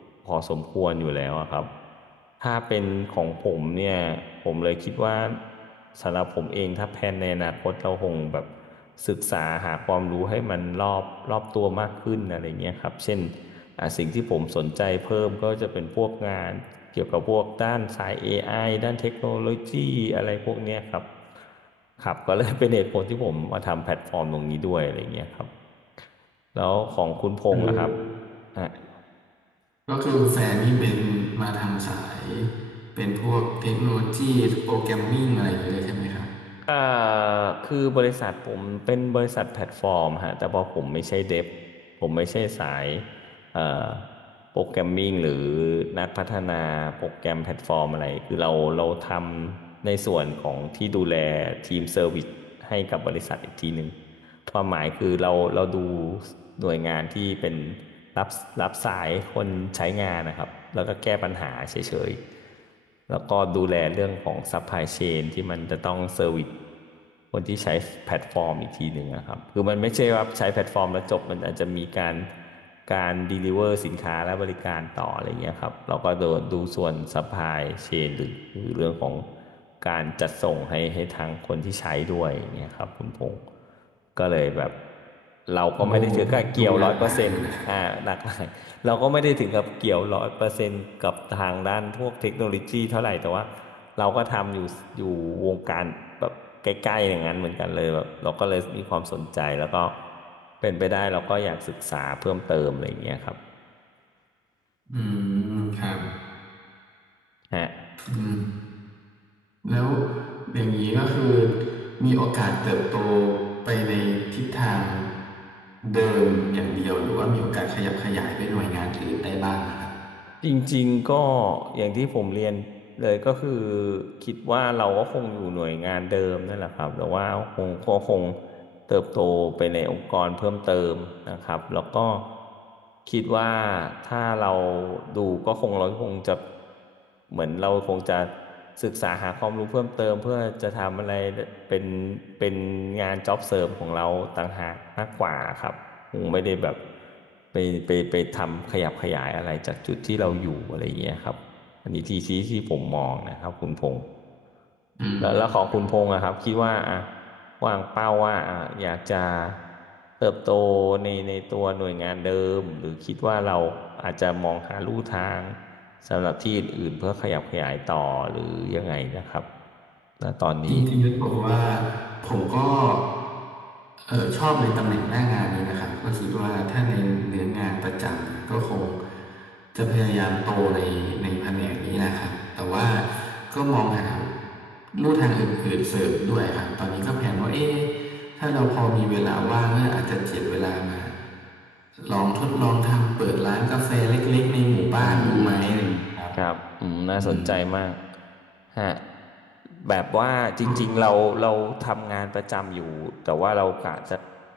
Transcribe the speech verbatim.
พอสมควรอยู่แล้วครับถ้าเป็นของผมเนี่ยผมเลยคิดว่าสำหรับผมเองถ้าแผนในอนาคตเราคงแบบศึกษาหาความรู้ให้มันรอบรอบตัวมากขึ้นอะไรเงี้ยครับเช่นสิ่งที่ผมสนใจเพิ่มก็จะเป็นพวกงานเกี่ยวกับพวกด้านสาย เอ ไอ ด้านเทคโนโลยีอะไรพวกนี้ครับครับก็เลยเป็นเหตุผลที่ผมมาทำแพลตฟอร์มตรงนี้ด้วยอะไรเงี้ยครับแล้วของคุณพงษ์นะครับอ่ะก็คือแฟนนี่เป็นมาทางสายเป็นพวกเทคโนโลยีโปรแกรมมิ่งอะไรอย่างเงี้ยเลยใช่ไหมครับเอ่อคือบริษัทผมเป็นบริษัทแพลตฟอร์มฮะแต่พอผมไม่ใช่เดฟผมไม่ใช่สายเอ่อโปรแกรมมิ่งหรือนักพัฒนาโปรแกรมแพลตฟอร์มอะไรคือเราเราทำในส่วนของที่ดูแลทีมเซอร์วิสให้กับบริษัทอีกทีหนึ่งความหมายคือเราเราดูหน่วยงานที่เป็นรับรับสายคนใช้งานนะครับแล้วก็แก้ปัญหาเฉยๆแล้วก็ดูแลเรื่องของซัพพลายเชนที่มันจะต้องเซอร์วิสคนที่ใช้แพลตฟอร์มอีกทีหนึ่งนะครับคือมันไม่ใช่ว่าใช้แพลตฟอร์มแล้วจบมันอาจจะมีการการ deliver สินค้าและบริการต่ออะไรเงี้ยครับเราก็ดูดูส่วนซัพพลายเชนหรือหรือเรื่องของการจัดส่งให้ให้ทางคนที่ใช้ด้วยเนี่ยครับคุณพงศ์ก็เลยแบบเราก็ไม่ได้ถึงกับเกี่ยวร้อยเปอร์เซ็นต์อ่าหนักหน่อยเราก็ไม่ได้ถึงกับเกี่ยวร้อยเปอร์เซ็นต์กับทางด้านพวกเทคโนโลยีเท่าไหร่แต่ว่าเราก็ทำอยู่อยู่วงการแบบใกล้ๆอย่างนั้นเหมือนกันเลยแบบเราก็เลยมีความสนใจแล้วก็เป็นไปได้เราก็อยากศึกษาเพิ่มเติมอะไรอย่างเงี้ยครับอืมครับฮะอืมแล้วอย่างนี้ก็คือมีโอกาสเติบโตไปในทิศทางเดิมอย่างเดียวหรือว่ามีโอกาสขยับขยายไปหน่วยงานอื่นได้บ้างนะครับจริงๆก็อย่างที่ผมเรียนเลยก็คือคิดว่าเราก็คงอยู่หน่วยงานเดิมนั่นแหละครับแต่ว่าคงก็คงเติบโตไปในองค์กรเพิ่มเติมนะครับแล้วก็คิดว่าถ้าเราดูก็คงเราคงจะเหมือนเราคงจะศึกษาหาความรู้เพิ่มเติมเพื่อจะทำอะไรเป็นเป็นงานจ็อบเสริมของเราต่างหากมากกว่าครับคงไม่ได้แบบไปไปไปทำขยับขยายอะไรจากจุดที่เราอยู่อะไรอย่างเงี้ยครับอันนี้ที่ที่ที่ผมมองนะครับคุณพงษ์แล้วแล้วของคุณพงษ์นะครับคิดว่าอ่ะวางเป้าว่าอ่ะอยากจะเติบโตในในตัวหน่วยงานเดิมหรือคิดว่าเราอาจจะมองหาลู่ทางสำหรับที่อื่นๆเพื่อขยับขยายต่อหรือยังไงนะครับณตอนนี้จริงๆผมว่าผมก็เออชอบในตำแหน่งหน้างานนี้นะครับก็คิดว่าถ้าในเนื้องานประจำก็คงจะพยายามโตในในแผนกนี้นะครับแต่ว่าก็มองหาลู่ทางอื่นๆเสริมด้วยครับตอนนี้ก็แผนว่าเอ๊ะถ้าเราพอมีเวลาว่างก็อาจจะเจียดเวลามาลองทดลองทำเปิดร้านกาแฟเล็กๆในหมู่บ้านดูไหมครับอืมน่าสนใจมากฮะแบบว่าจริงๆเราเราทำงานประจำอยู่แต่ว่าเรากะจะ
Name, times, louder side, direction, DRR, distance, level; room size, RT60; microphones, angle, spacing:
voice 1, 0.3-1.7 2.4-5.4 5.9-8.4 8.7-16.6 16.9-21.0 21.4-21.5 22.0-25.5 26.0-26.1 26.5-27.9 28.5-29.0 36.7-41.4 42.0-43.0 43.5-44.0 44.5-49.6 49.8-52.3 52.6-53.9 54.5-56.3 56.6-57.8 58.2-60.5 60.7-62.2 63.1-66.5 67.3-72.3 72.9-79.2 79.8-83.4 84.2-84.7 85.5-95.9 96.2-96.3 96.6-99.9 100.6-103.4 105.8-106.1 107.5-107.7 120.4-122.7 123.0-128.3 128.9-132.2 133.1-136.4 137.3-138.3 138.8-145.8 146.1-146.8 147.5-151.3 151.8-154.0 155.2-157.1 157.6-159.6 160.2-165.6 166.0-169.4 170.2-170.8 195.0-196.1 196.4-198.0 198.7-199.0 199.7-204.2, left 8 dB, 35° left, 13 dB, 0.5 m, -26 dB
voice 2, 27.5-27.9 29.9-32.5 33.0-36.3 85.8-87.6 104.9-106.0 108.0-108.4 109.6-115.1 115.8-119.9 155.0-155.3 170.7-173.1 174.0-184.3 184.9-191.1 191.9-195.8 196.2-196.3 197.1-197.5 200.6-200.8, right 1 dB, 20° right, -2 dB, 2.8 m, -24 dB
13.5 x 12.0 x 5.4 m, 2.3 s
cardioid pair, 110°, 11 cm